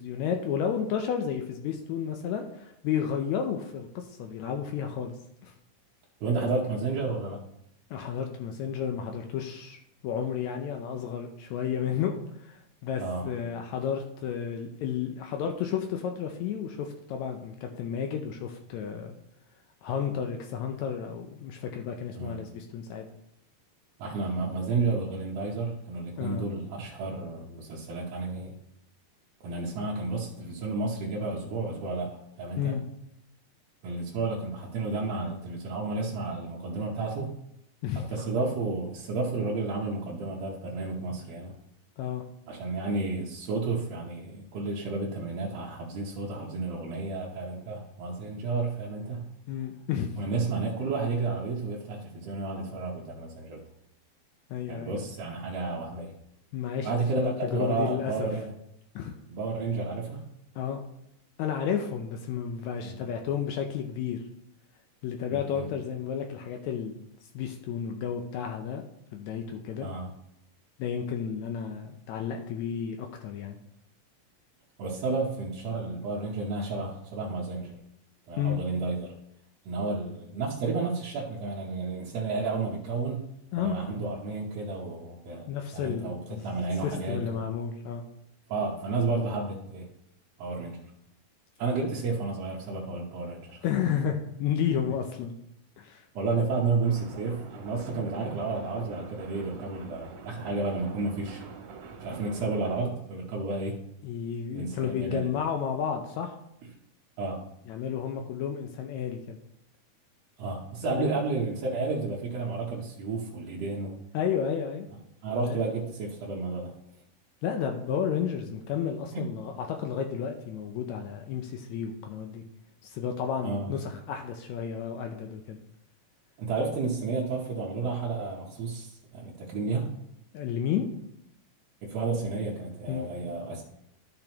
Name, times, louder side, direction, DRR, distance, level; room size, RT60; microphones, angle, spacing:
voice 1, 0.0-5.1 5.4-5.5 7.9-9.8 10.0-19.2 19.8-23.0 26.2-26.5 32.6-32.8 37.8-38.2 42.0-42.2 49.5-50.3 54.5-55.1 56.5-58.1 58.9-59.1 60.5-60.8 61.4-64.2 65.0-67.0 67.3-68.8 69.1-69.9 70.8-73.6 78.4-78.6 83.5-83.8 85.5-88.0 93.6-95.4 95.8-96.0 104.0-106.3 107.7-109.4 110.8-111.1 114.1-114.9 115.4-115.6 117.4-122.4 122.8-125.6 130.3-130.9 132.9-133.1, left 8 dB, 85° left, 4 dB, 1.6 m, -32 dB
voice 2, 6.2-7.4 13.0-13.3 22.1-22.4 24.0-28.6 29.4-32.1 32.4-32.7 33.8-37.3 37.9-41.5 42.5-49.3 50.2-53.6 54.7-56.1 56.8-58.5 59.3-60.2 62.8-63.0 65.3-65.7 69.8-70.1 74.8-77.7 78.3-79.1 79.6-83.3 83.6-87.4 88.5-89.9 90.4-90.8 91.6-93.6 96.1-101.4 102.0-103.8 104.5-105.3 107.2-107.4 110.4-114.0 115.2-116.7 119.1-119.2 123.4-123.7 126.4-129.9 131.8-133.6, right 3 dB, 70° right, -3 dB, 1.6 m, -31 dB
sound 1, 96.8-102.8, right 5 dB, 90° right, 2.7 m, -45 dB
12.5 x 6.0 x 2.9 m, 0.77 s
omnidirectional pair, 4.0 m